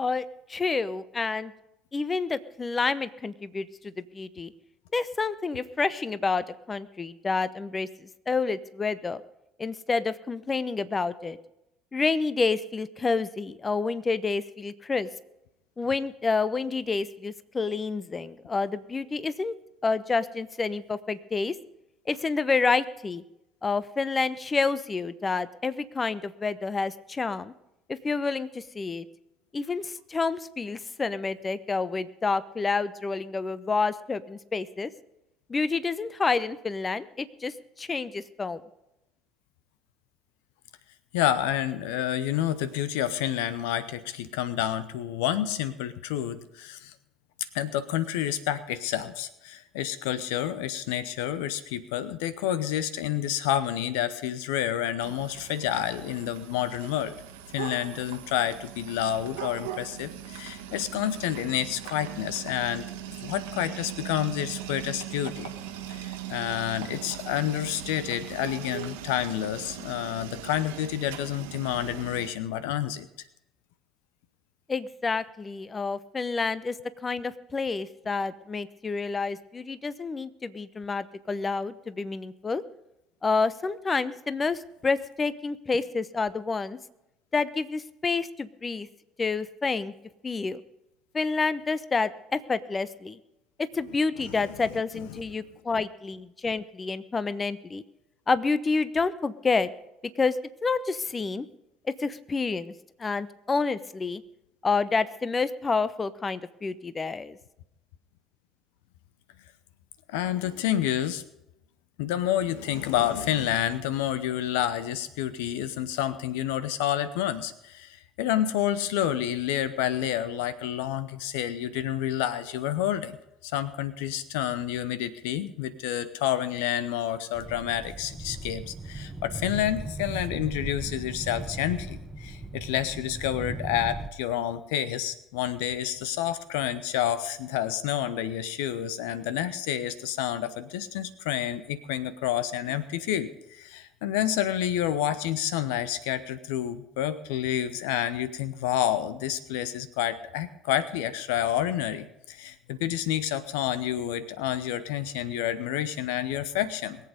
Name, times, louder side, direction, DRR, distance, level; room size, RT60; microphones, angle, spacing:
voice 1, 0.0-1.5 1.9-4.5 4.9-9.2 9.6-11.4 11.9-15.1 15.8-19.5 19.8-21.5 22.1-23.2 23.6-27.5 27.9-29.0 29.5-34.9 35.5-38.6 74.7-76.8 77.0-82.6 83.2-86.8 87.3-88.9 89.2-89.9 90.2-90.6 91.1-93.2 93.7-97.8 98.3-99.7 100.2-101.4 101.8-102.7 103.0-104.2 104.6-107.4, left 4 dB, 25° left, 15 dB, 0.9 m, -29 dB
voice 2, 41.1-46.9 47.5-57.1 57.5-62.9 63.2-65.5 65.9-73.1 94.2-94.4 110.1-111.2 112.0-123.2 123.4-157.0, left 11 dB, 70° left, 15 dB, 0.7 m, -29 dB
sound 1, 55.0-72.3, right 10 dB, 75° right, 1.3 m, -40 dB
sound 2, 127.3-134.1, right 2 dB, 10° right, 1.4 m, -37 dB
22.0 x 8.3 x 5.1 m, 0.88 s
figure-of-eight pair, 60°, 0 cm